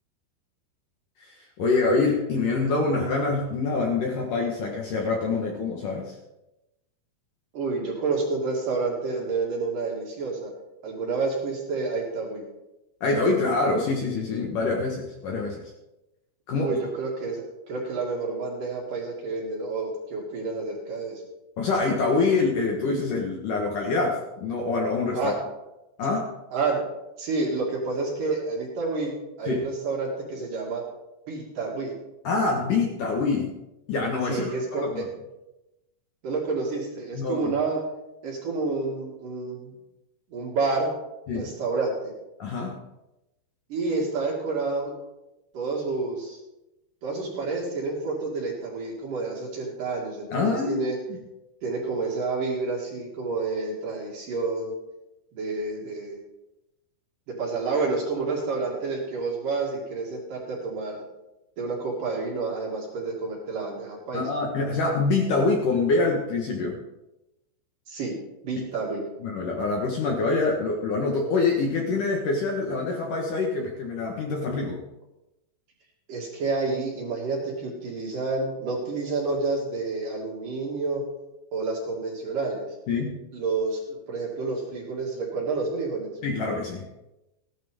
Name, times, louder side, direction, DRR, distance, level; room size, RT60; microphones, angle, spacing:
voice 1, 1.2-6.1 13.0-15.6 16.5-16.8 21.6-25.3 26.0-26.3 29.5-29.6 32.2-33.5 33.9-35.1 37.1-37.6 41.3-41.5 42.4-42.8 50.3-51.2 64.1-66.8 69.2-74.8 82.9-83.2 86.2-86.8, left 3 dB, 60° left, 0 dB, 2.5 m, -25 dB
voice 2, 7.5-10.5 10.8-12.5 16.6-21.2 25.1-25.3 26.5-26.8 27.2-29.1 29.4-30.8 31.3-31.9 34.3-35.0 36.2-37.8 38.2-39.7 40.3-40.9 41.3-42.1 43.7-44.9 45.5-46.4 47.0-51.0 51.6-54.7 55.3-56.2 57.3-61.0 61.6-64.2 67.9-68.1 68.4-69.0 76.1-81.0 81.5-82.7 83.3-86.1, right 3 dB, 50° right, -1 dB, 3.7 m, -29 dB
16.0 x 12.5 x 3.6 m, 0.95 s
omnidirectional pair, 5.2 m